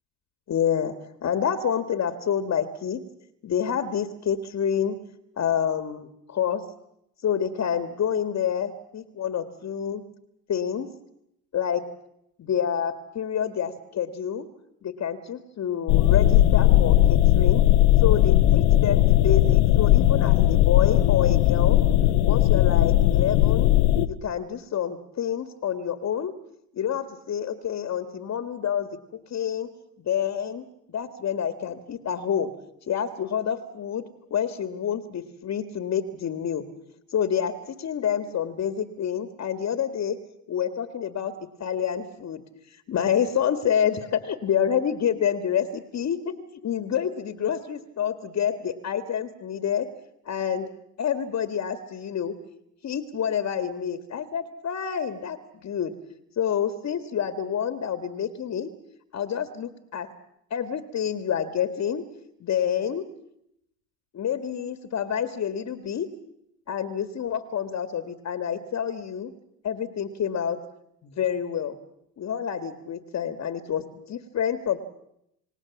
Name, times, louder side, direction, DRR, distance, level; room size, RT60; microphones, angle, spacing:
voice 1, 0.5-1.0 1.2-3.0 3.4-5.0 5.4-6.6 7.2-10.0 10.5-10.9 11.5-11.8 12.4-14.5 14.8-17.6 18.0-21.8 22.2-23.7 24.0-26.3 26.7-29.0 29.3-29.7 30.0-32.5 32.9-36.6 37.1-40.2 40.5-41.3 41.6-42.4 42.7-46.3 46.6-49.9 50.3-50.7 51.0-52.4 52.8-55.9 56.4-58.7 59.1-60.1 60.5-62.1 62.4-63.0 64.1-66.1 66.7-69.3 69.6-70.6 71.0-71.8 72.2-74.8, left 8 dB, 35° left, 9 dB, 1.9 m, -28 dB
sound 1, 15.9-24.1, left 14 dB, 70° left, 1.3 m, -18 dB
28.5 x 18.0 x 7.2 m, 0.78 s
hypercardioid pair, 90°, 47 cm